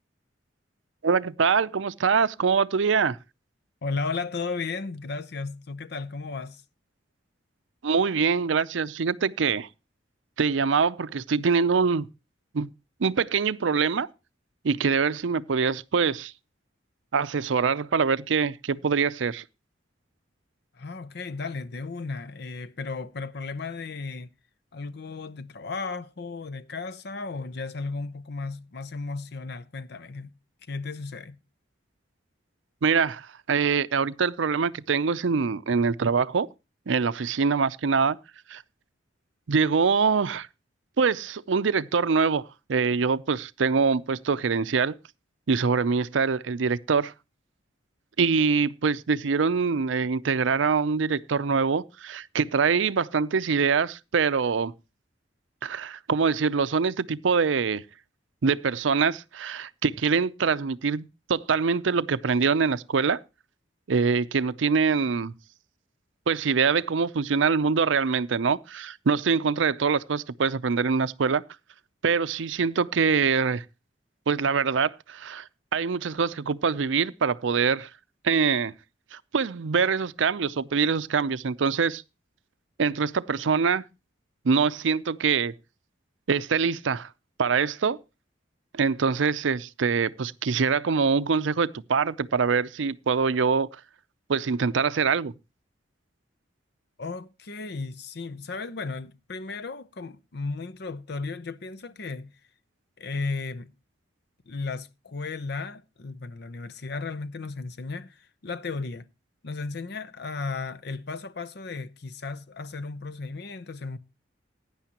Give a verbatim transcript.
Hola, ¿qué tal? ¿Cómo estás? ¿Cómo va tu día? Hola, hola, todo bien, gracias. ¿Tú qué tal? ¿Cómo vas? Muy bien, gracias. Fíjate que te llamaba porque estoy teniendo un, un un pequeño problema y quería ver si me podías, pues, asesorar para ver qué, qué podría hacer. Ah, ok, dale, de una. Eh, pero, pero problema de algo de trabajo, de casa, o ya es algo un poco más, más emocional. Cuéntame, ¿qué, qué te sucede? Mira, eh, ahorita el problema que tengo es en, en el trabajo, en la oficina más que nada. Llegó, pues, un director nuevo. Eh, yo, pues, tengo un puesto gerencial y sobre mí está el el director. Y pues decidieron eh, integrar a un director nuevo que trae bastantes ideas, pero, ¿cómo decirlo? Son este tipo de, de personas que quieren transmitir totalmente lo que aprendieron en la escuela, eh, que no tienen pues idea de cómo funciona el mundo realmente, ¿no? No estoy en contra de todas las cosas que puedes aprender en una escuela, pero sí siento que, pues la verdad, hay muchas cosas que ocupas vivir para poder, eh, pues, ver esos cambios o pedir esos cambios. Entonces, entre esta persona, no siento que esté lista para esto. Entonces, este, pues quisiera como un consejo de tu parte para ver si puedo yo, pues, intentar hacer algo. Ok, sí, sabes, bueno, primero, como muy introductorio, yo pienso que eh, la escuela, bueno, la universidad realmente nos enseña la teoría, nos enseña ah, el paso a paso de quizás hacer un procedimiento, hacer un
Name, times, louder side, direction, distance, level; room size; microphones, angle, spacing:
voice 1, 1.0-3.2 7.8-9.7 10.4-12.1 12.5-12.7 13.0-14.1 14.6-16.3 17.1-19.4 32.8-36.5 36.9-38.2 38.5-38.6 39.5-40.5 41.0-45.0 45.5-47.1 48.2-54.7 55.6-57.8 58.4-63.2 63.9-65.3 66.3-71.4 72.0-73.6 74.3-75.5 75.7-77.9 78.2-78.7 79.1-82.0 82.8-83.8 84.4-85.5 86.3-87.1 87.4-88.0 88.7-93.7 94.3-95.3, right 5 dB, 75° right, 0.5 m, -24 dB
voice 2, 3.8-6.6 20.7-24.3 24.7-30.3 30.7-31.4 97.0-102.3 103.0-103.7 104.5-109.1 109.4-114.0, left 4 dB, 55° left, 0.7 m, -35 dB
16.0 x 9.8 x 2.9 m
head